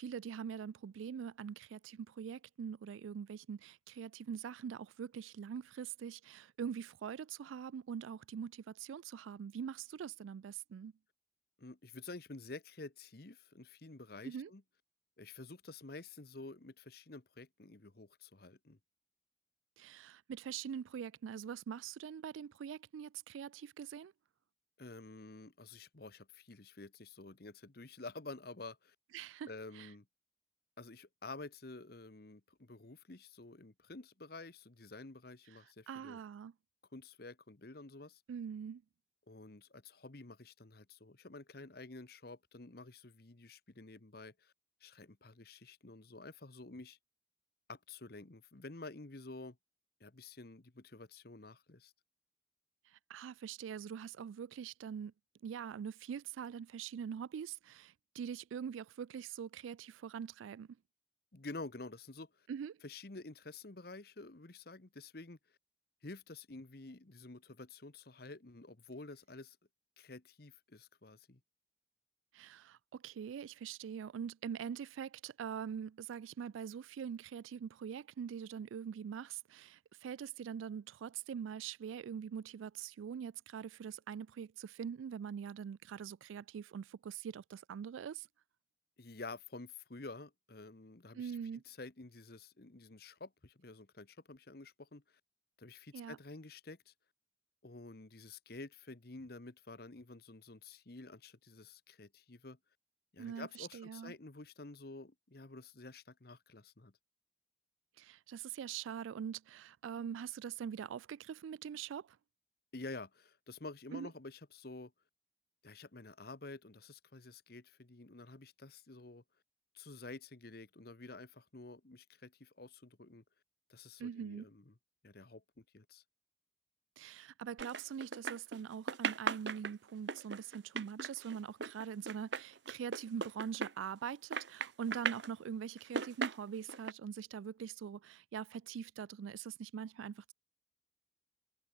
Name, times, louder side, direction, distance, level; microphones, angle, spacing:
voice 1, 0.0-10.9 14.2-14.5 19.8-24.1 29.1-29.5 29.8-29.9 35.9-36.5 38.3-38.8 53.1-55.1 55.4-60.7 62.5-62.8 72.3-88.3 91.1-91.6 95.9-96.2 103.2-104.1 108.0-112.1 113.9-114.1 124.0-124.4 127.0-140.3, right 7 dB, 90° right, 0.3 m, -43 dB
voice 2, 11.6-14.6 15.2-18.8 24.8-28.9 29.5-30.1 30.8-36.2 36.9-38.2 39.3-44.5 44.8-47.0 47.7-49.6 50.0-51.9 61.3-62.5 62.8-65.4 66.0-69.6 70.0-71.4 89.0-95.2 95.6-96.9 97.6-102.6 103.1-106.9 112.7-114.9 115.6-119.2 119.7-123.2 123.7-124.7 125.0-126.0, left 3 dB, 55° left, 1.1 m, -50 dB
sound 1, 127.6-128.6 128.9-134.1 134.3-135.3 135.8-136.9, right 5 dB, 65° right, 0.7 m, -38 dB
head